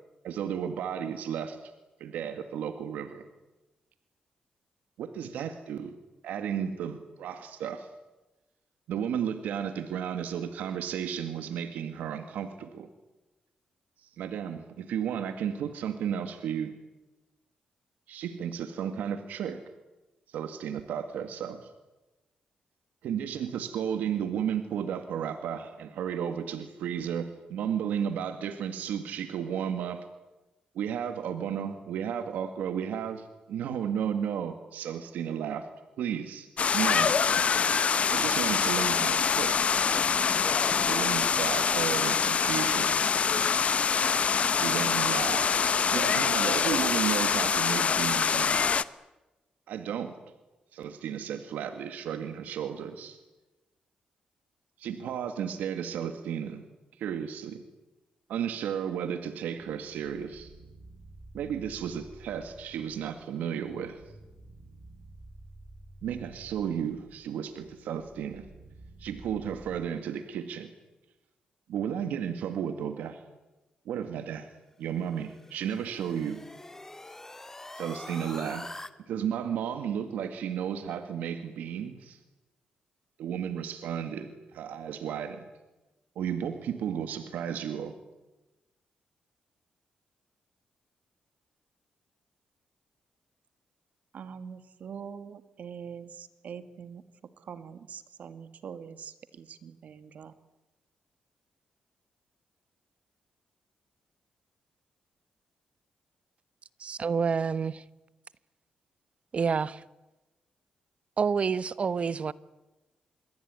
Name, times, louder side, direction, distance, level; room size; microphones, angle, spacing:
voice 1, 0.2-1.7 2.0-3.2 5.0-6.0 6.2-7.9 8.9-12.9 14.0-16.8 18.1-19.6 20.3-21.7 23.0-30.1 30.7-35.7 36.0-36.5 36.7-37.2 38.1-39.6 40.9-43.0 44.5-48.7 49.7-50.1 50.7-53.2 54.8-56.6 57.0-57.6 58.3-60.5 61.3-64.0 66.0-68.5 69.0-70.7 71.7-73.2 73.9-74.5 74.8-76.4 77.8-78.8 79.1-82.2 83.2-85.5 86.2-88.0, right 8 dB, 90° right, 2.0 m, -33 dB
sound 1, 36.6-48.8, left 6 dB, 50° left, 1.0 m, -25 dB
sound 2, 59.6-69.9, right 2 dB, 30° right, 7.8 m, -51 dB
sound 3, 74.9-78.9, left 2 dB, 15° left, 1.8 m, -44 dB
voice 2, 94.1-97.0 97.4-100.3, right 7 dB, 70° right, 2.3 m, -43 dB
voice 3, 106.8-107.8 109.3-109.8 111.2-112.3, right 6 dB, 50° right, 1.0 m, -28 dB
27.0 x 22.0 x 9.7 m
cardioid pair, 80°, 3 cm